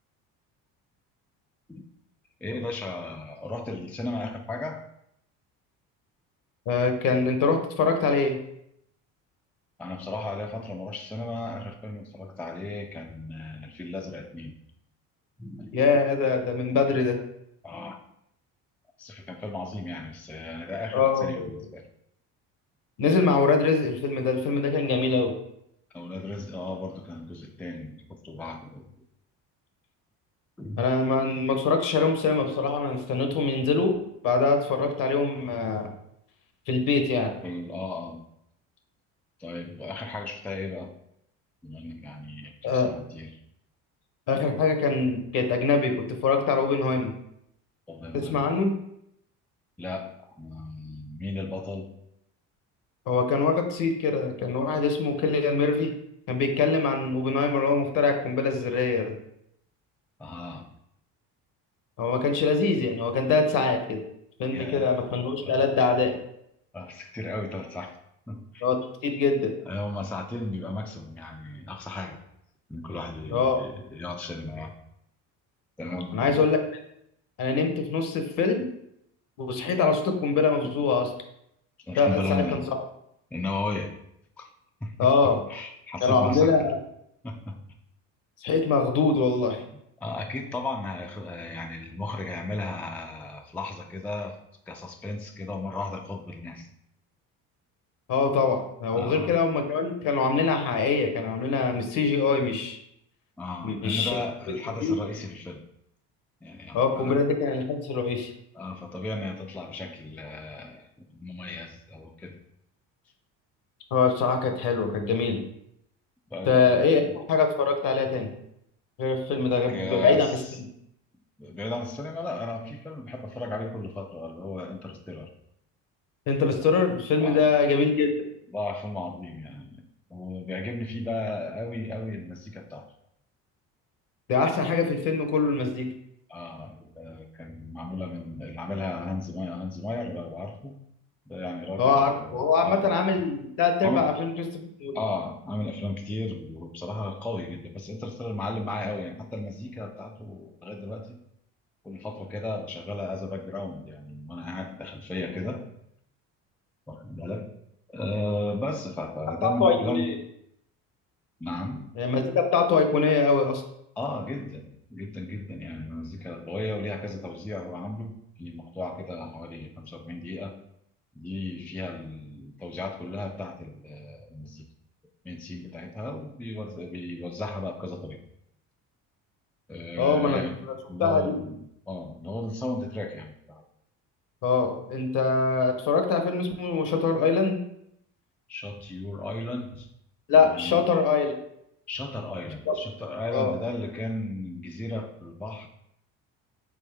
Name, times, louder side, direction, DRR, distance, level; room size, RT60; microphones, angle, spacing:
voice 1, 2.4-4.8 9.8-14.5 15.4-15.8 17.6-18.0 19.0-21.9 25.9-28.9 30.6-30.8 37.4-38.2 39.4-40.9 41.6-43.3 47.9-48.5 49.8-51.9 60.2-60.7 64.5-64.9 65.4-65.7 66.7-68.0 68.3-68.6 69.7-72.2 72.7-74.7 75.8-76.4 80.6-80.8 81.8-82.7 83.3-84.0 84.4-84.5 84.8-85.1 85.5-86.7 87.2-87.7 90.0-94.4 94.7-96.7 98.9-99.4 103.4-105.6 106.4-107.2 108.5-112.4 116.3-117.1 119.4-120.5 121.4-125.3 127.2-127.5 128.5-129.7 130.1-132.9 136.3-140.8 141.3-143.0 143.8-144.2 144.9-151.2 151.8-155.7 156.9-157.5 157.9-160.3 161.4-161.9 164.0-170.6 171.2-174.7 175.2-178.2 179.7-180.6 180.9-183.6 188.5-189.9 190.3-190.8 191.9-195.7, left 2 dB, 5° left, 2 dB, 0.3 m, -35 dB
voice 2, 6.7-8.4 15.7-17.2 20.9-21.5 23.0-25.3 30.8-34.0 34.2-35.9 36.7-37.3 42.6-42.9 44.3-47.1 48.1-48.7 53.1-55.9 56.3-59.1 62.0-64.0 64.4-66.2 68.6-69.5 73.3-73.6 76.1-76.6 77.4-78.7 79.4-81.1 82.0-82.8 85.0-85.4 86.0-86.8 88.4-89.6 98.1-102.8 103.6-104.2 104.8-105.0 106.7-108.3 113.9-115.4 116.5-118.3 119.0-120.7 126.3-128.1 134.3-135.9 141.8-145.0 159.4-160.1 162.0-163.6 180.0-180.4 181.0-181.3 184.4-187.6 190.3-191.4 192.7-192.8 193.3-193.5, left 4 dB, 60° left, 6 dB, 0.9 m, -24 dB
4.0 x 3.6 x 3.3 m, 0.75 s
supercardioid pair, 90°, 36 cm